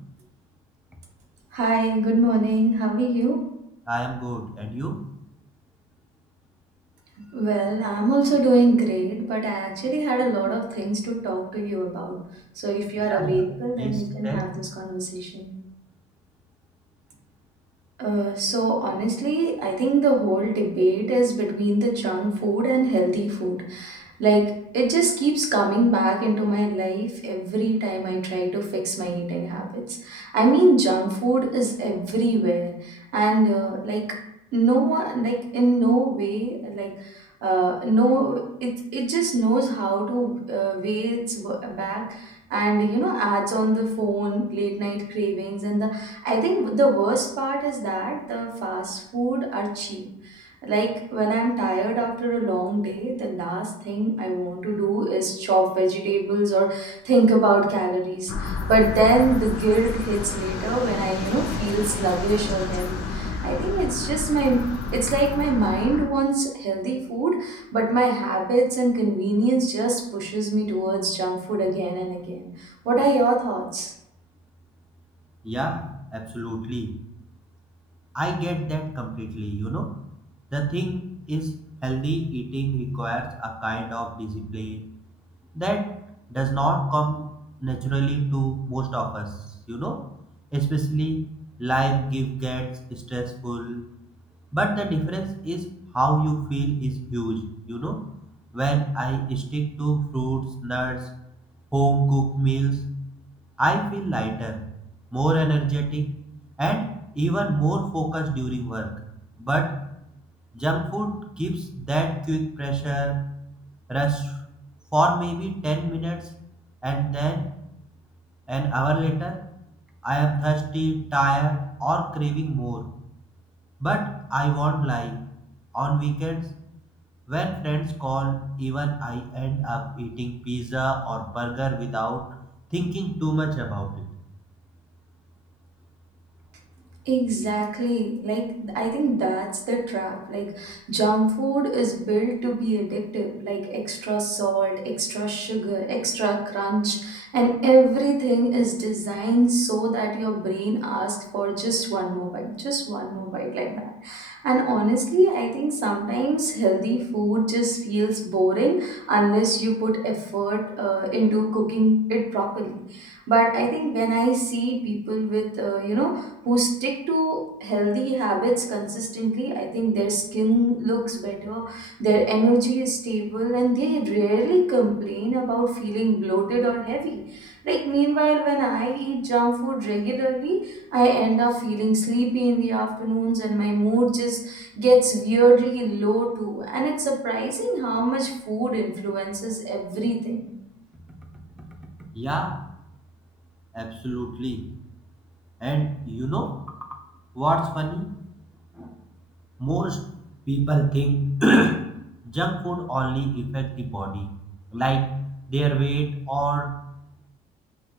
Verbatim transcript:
Hi, good morning. How are you? I am good. And you? Well, I'm also doing great, but I actually had a lot of things to talk to you about. So if you are Yeah, yeah. available, then we Please can tell. have this conversation. Uh, so honestly, I think the whole debate is between the junk food and healthy food. Like it just keeps coming back into my life every time I try to fix my eating habits. I mean, junk food is everywhere, and uh, like no one, like in no way, like uh, no, it it just knows how to uh, weigh its wo- back, and you know ads on the phone, late night cravings, and the I think the worst part is that the fast food are cheap. Like when I'm tired after a long day, the last thing I want to do is chop vegetables or think about calories. But then the guilt hits later when I, you know, feel sluggish or heavy. I think it's just my, it's like my mind wants healthy food, but my habits and convenience just pushes me towards junk food again and again. What are your thoughts? Yeah, absolutely. I get that completely, you know. The thing is, healthy eating requires a kind of discipline that does not come naturally to most of us, you know. Especially life give gets stressful, but the difference is how you feel is huge, you know. When I stick to fruits, nuts, home cooked meals, I feel lighter, more energetic, and even more focused during work. But junk food gives that quick pressure rush for maybe ten minutes, and then an hour later, I am thirsty, tired, or craving more. But I won't lie. On weekends, when friends call, even I end up eating pizza or burger without thinking too much about it. Exactly. Like, I think that's the trap. Like, junk food is built to be addictive, like extra salt, extra sugar, extra crunch, and everything is designed so that your brain asks for just one more bite, just one more bite, like that. And honestly, I think sometimes healthy food just feels boring unless you put effort uh, into cooking it properly. But I think when I see people with, uh, you know, who stick to healthy habits consistently, I think their skin looks better, their energy is stable, and they rarely complain about feeling bloated or heavy. Like, meanwhile, when I eat junk food regularly, I end up feeling sleepy in the afternoons and my mood just gets weirdly low too. And it's surprising how much food influences everything. Yeah, absolutely. And you know what's funny? Most people think junk food only affect the body, like their weight or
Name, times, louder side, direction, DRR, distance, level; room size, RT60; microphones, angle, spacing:
voice 1, 1.5-3.4 7.3-12.2 12.6-15.5 18.0-24.4 24.7-34.0 34.5-64.6 64.9-73.9 137.0-190.5, right 2 dB, 80° right, 1 dB, 1.1 m, -23 dB
voice 2, 3.9-5.0 13.1-13.4 13.8-14.5 75.4-76.9 78.1-79.9 80.5-84.8 85.5-85.9 86.3-87.3 87.6-89.3 89.7-90.0 90.5-91.3 91.6-93.8 94.5-95.7 95.9-98.0 98.5-101.1 101.7-102.9 103.6-104.6 105.1-106.2 106.6-108.9 109.4-109.8 110.5-113.2 113.9-114.4 114.9-116.3 116.8-117.5 118.5-119.4 120.0-122.9 123.8-125.2 125.7-126.5 127.3-132.2 132.7-134.0 192.1-192.6 193.7-194.7 195.6-196.6 197.3-198.1 198.7-198.9 199.6-200.0 200.5-201.9 202.2-204.3 204.7-205.2 205.5-206.7, right 2 dB, 5° right, 2 dB, 0.7 m, -25 dB
Wind on Beach, 58.3-66.1, left 4 dB, 80° left, 0.7 m, -30 dB
5.8 x 2.6 x 3.0 m, 0.80 s
cardioid pair, 110°, 17 cm